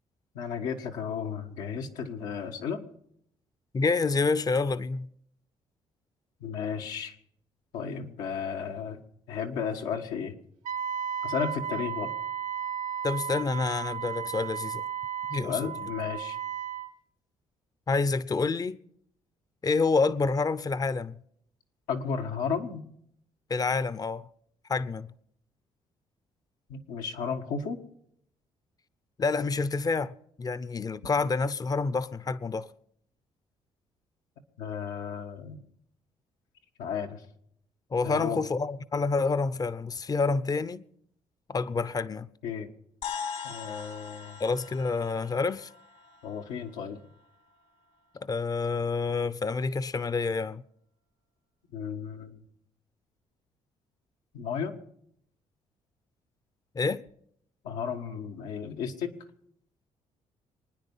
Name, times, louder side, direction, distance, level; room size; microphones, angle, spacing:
voice 1, 0.3-2.8 6.4-7.1 7.7-9.0 9.3-10.3 11.2-12.1 15.3-16.4 21.9-22.8 26.7-27.8 34.6-35.6 36.8-37.2 38.0-38.4 42.4-42.7 43.4-44.4 46.2-47.0 51.7-52.4 54.3-54.8 57.6-59.1, left 6 dB, 90° left, 1.7 m, -33 dB
voice 2, 3.7-5.1 13.0-14.9 15.3-15.7 17.9-18.8 19.6-21.2 23.5-24.3 24.7-25.1 29.2-32.7 37.9-40.8 41.5-42.3 44.4-45.7 48.1-50.6 56.7-57.0, left 4 dB, 30° left, 0.7 m, -28 dB
Wind instrument woodwind instrument, 10.7-16.9, right 8 dB, 85° right, 1.0 m, -34 dB
sound 1, 43.0-47.6, left 6 dB, 65° left, 1.9 m, -41 dB
24.5 x 9.8 x 5.6 m
supercardioid pair, 70°, 13 cm